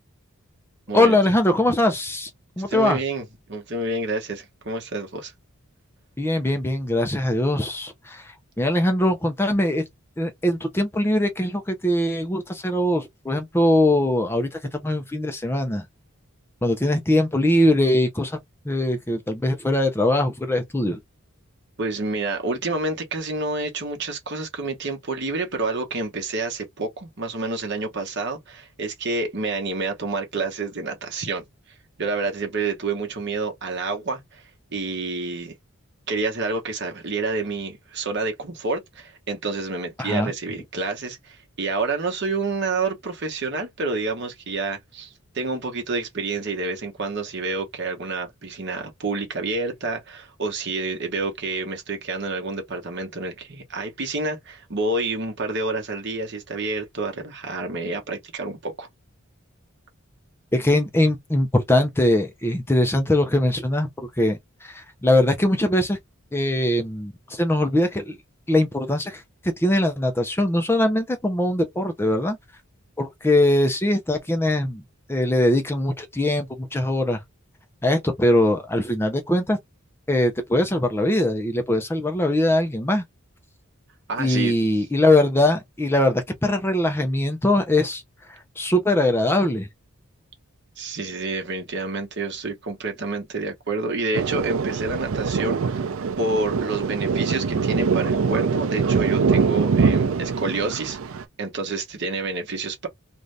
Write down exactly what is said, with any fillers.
Hola Muy, Alejandro, ¿cómo estás? ¿Cómo te estoy muy va? bien, estoy muy bien, gracias. ¿Cómo estás vos? Bien, bien, bien, gracias a Dios. Mira Alejandro, contame, es- eh, en tu tiempo libre, ¿qué es lo que te gusta hacer a vos? Por ejemplo, ahorita que estamos en fin de semana, cuando tienes tiempo libre y cosas eh, que tal vez fuera de trabajo, fuera de estudio. Pues mira, últimamente casi no he hecho muchas cosas con mi tiempo libre, pero algo que empecé hace poco, más o menos el año pasado, es que me animé a tomar clases de natación. Yo la verdad siempre le tuve mucho miedo al agua y quería hacer algo que saliera de mi zona de confort, entonces me metí a Ajá. recibir clases y ahora no soy un nadador profesional, pero digamos que ya tengo un poquito de experiencia y de vez en cuando si veo que hay alguna piscina pública abierta o si eh, veo que me estoy quedando en algún departamento en el que hay piscina, voy un par de horas al día si está abierto a relajarme y a practicar un poco. Es que es im- importante e interesante lo que mencionas, porque la verdad es que muchas veces eh, se nos olvida que la importancia que tiene la natación, no solamente como un deporte, ¿verdad? Porque sí, está quienes eh, le dedican mucho tiempo, muchas horas a esto, pero al final de cuentas eh, te puede salvar la vida y le puede salvar la vida a alguien más. Ah, sí, Y, y la verdad, y la verdad es que para relajamiento es súper agradable. sí, sí, sí, definitivamente yo estoy completamente de acuerdo. Y de hecho empecé la natación por los beneficios que tiene para el cuerpo. De hecho yo tengo em, escoliosis, entonces tiene beneficios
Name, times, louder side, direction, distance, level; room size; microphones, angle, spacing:
voice 1, 0.9-2.3 2.6-3.0 6.2-9.8 10.2-15.8 16.6-18.4 18.7-21.0 40.0-40.3 60.5-66.0 66.3-68.2 68.5-72.4 73.0-74.8 75.1-77.2 77.8-79.6 80.1-83.0 84.2-88.0 88.3-89.7, left 1 dB, 10° left, 0.5 m, -21 dB
voice 2, 2.7-5.3 21.8-31.4 32.0-34.4 34.7-35.5 36.1-58.9 84.1-84.5 90.8-95.9 96.2-101.0 101.4-102.9, right 3 dB, 50° right, 1.0 m, -28 dB
Thunder, 94.1-101.2, right 5 dB, 70° right, 0.4 m, -23 dB
2.6 x 2.4 x 3.2 m
head